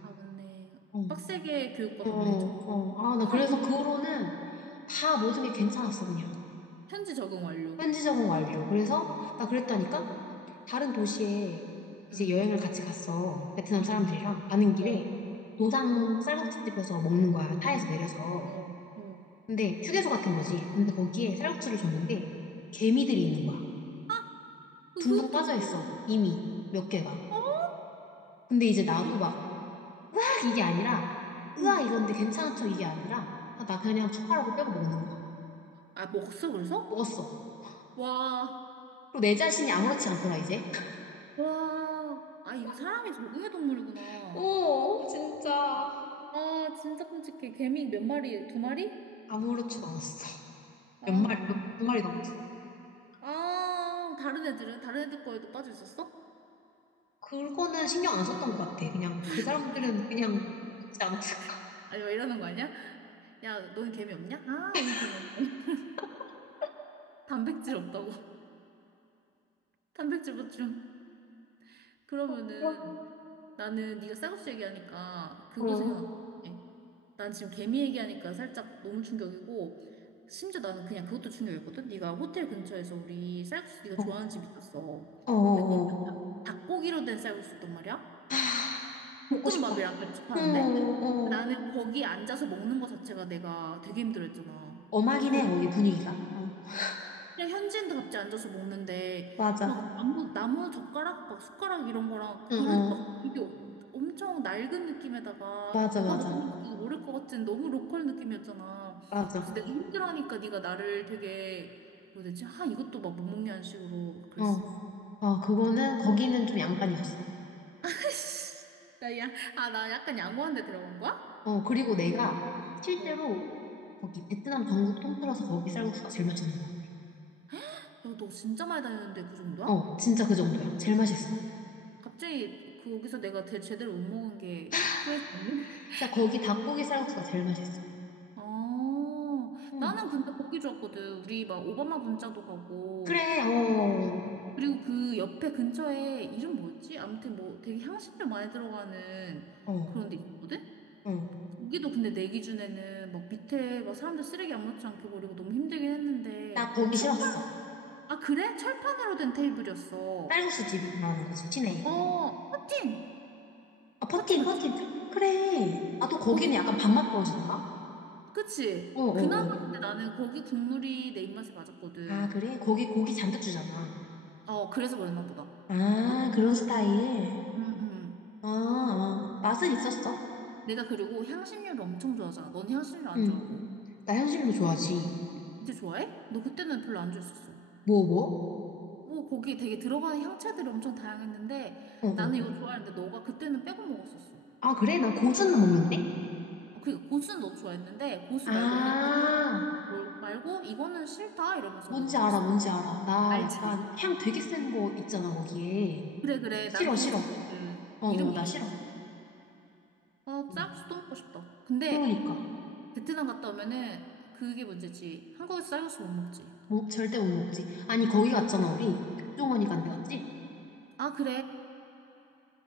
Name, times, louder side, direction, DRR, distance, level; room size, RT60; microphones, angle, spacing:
voice 1, 0.0-0.8 1.1-2.5 2.9-3.7 6.9-7.8 12.1-12.4 13.8-14.1 14.8-15.0 18.3-19.3 24.1-24.3 25.0-25.8 27.3-27.8 29.0-29.3 31.6-31.8 36.0-36.9 38.0-38.6 41.4-44.5 46.3-49.0 51.0-51.3 53.2-56.1 59.2-59.5 59.8-59.9 61.4-61.5 61.9-63.0 63.4-65.9 67.3-68.2 69.9-70.9 71.7-72.9 73.6-76.1 76.4-76.6 77.2-79.8 80.3-85.1 85.5-85.8 86.4-88.1 89.3-90.7 91.3-94.9 95.2-95.4 97.4-109.2 109.4-111.7 112.1-114.7 117.8-118.6 119.0-121.3 123.0-123.2 127.5-129.8 132.0-134.8 135.1-136.1 138.4-143.2 144.6-149.5 149.9-150.6 151.6-156.7 156.9-157.4 158.1-160.3 161.8-163.1 164.2-164.5 166.3-166.5 168.3-172.4 174.5-175.5 176.1-176.2 177.5-178.2 180.7-183.6 185.6-187.7 189.0-194.4 195.6-195.8 196.7-199.0 199.9-202.3 203.3-203.8 206.2-208.5 210.3-212.1 212.9-214.1 214.3-216.6 221.0-221.4, right 8 dB, 55° right, 11 dB, 1.0 m, -36 dB
voice 2, 2.0-4.3 4.9-6.3 7.8-10.0 10.7-11.6 12.1-15.0 15.6-18.5 19.5-22.2 22.7-23.6 25.0-26.4 26.7-27.2 28.5-29.3 30.1-31.1 31.6-33.3 33.6-35.2 36.9-37.1 37.6-37.8 39.1-40.9 42.6-42.8 44.3-45.9 49.3-50.4 51.1-52.3 57.2-60.6 61.0-61.6 64.7-65.1 72.6-72.8 75.6-75.9 84.0-84.1 85.3-85.9 88.3-88.9 89.3-89.8 90.3-91.4 94.9-97.1 99.4-99.8 102.5-102.9 105.7-106.4 109.1-109.4 114.4-114.6 115.2-117.1 121.5-122.4 122.8-123.4 124.0-126.7 129.7-131.3 134.7-135.1 136.0-137.7 139.7-139.9 143.1-144.3 149.7-150.0 151.1-151.3 156.6-157.2 160.3-161.8 164.0-164.7 165.1-167.6 169.0-169.5 172.1-173.9 175.7-177.4 178.4-180.2 183.2-183.4 184.1-185.1 187.9-188.3 192.0-192.3 194.6-196.0 198.5-199.6 201.9-206.0 206.8-207.2 208.0-208.7 210.5-210.6 211.9-212.2 216.7-219.0 219.4-220.2, left 4 dB, 40° left, 4 dB, 2.2 m, -29 dB
23.5 x 20.5 x 5.9 m, 2.8 s
cardioid pair, 90°, 20 cm